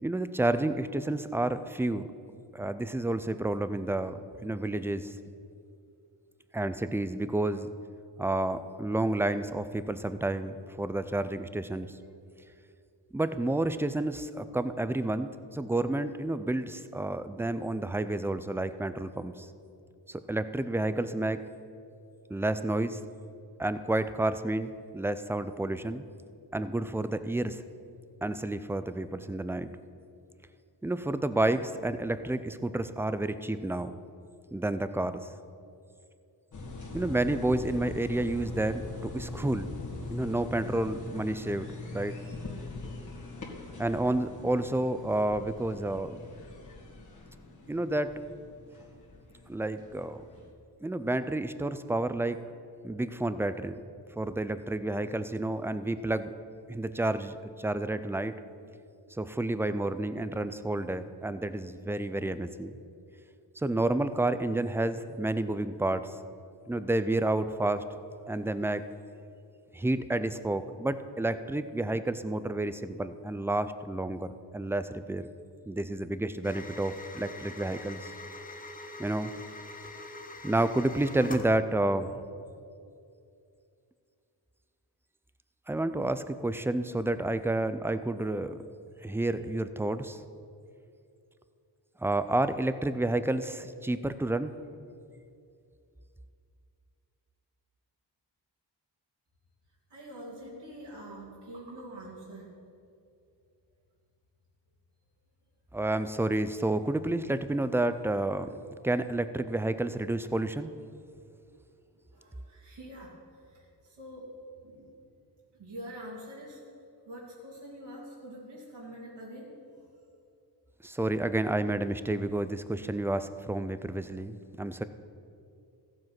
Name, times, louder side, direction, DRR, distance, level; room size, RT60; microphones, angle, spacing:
voice 1, 0.0-2.1 2.5-5.2 6.5-7.7 8.2-11.9 13.1-19.5 20.1-21.4 22.3-23.0 23.6-26.0 26.5-27.6 28.2-29.7 30.8-33.9 34.5-35.2 36.9-39.7 40.1-42.2 43.8-46.2 47.7-48.2 49.5-50.2 50.8-52.4 52.8-53.8 54.2-56.3 56.7-58.3 59.2-62.7 63.6-66.1 66.7-67.9 68.3-68.8 69.7-75.3 75.7-78.1 79.0-79.3 80.4-82.1 85.7-88.6 89.0-90.2 92.0-94.5 105.7-108.6 108.8-110.7 120.8-124.8, right 2 dB, 5° right, 12 dB, 0.3 m, -30 dB
sound 1, 36.5-50.5, left 3 dB, 45° left, 2.1 m, -42 dB
sound 2, 76.4-81.6, left 2 dB, 20° left, 0.9 m, -44 dB
voice 2, 99.9-102.5 112.1-113.1 113.5-114.3 114.6-114.9 115.6-116.6 117.1-119.8, right 1 dB, 75° right, -5 dB, 2.8 m, -45 dB
14.5 x 7.7 x 5.9 m, 2.5 s
wide cardioid pair, 120°, 42 cm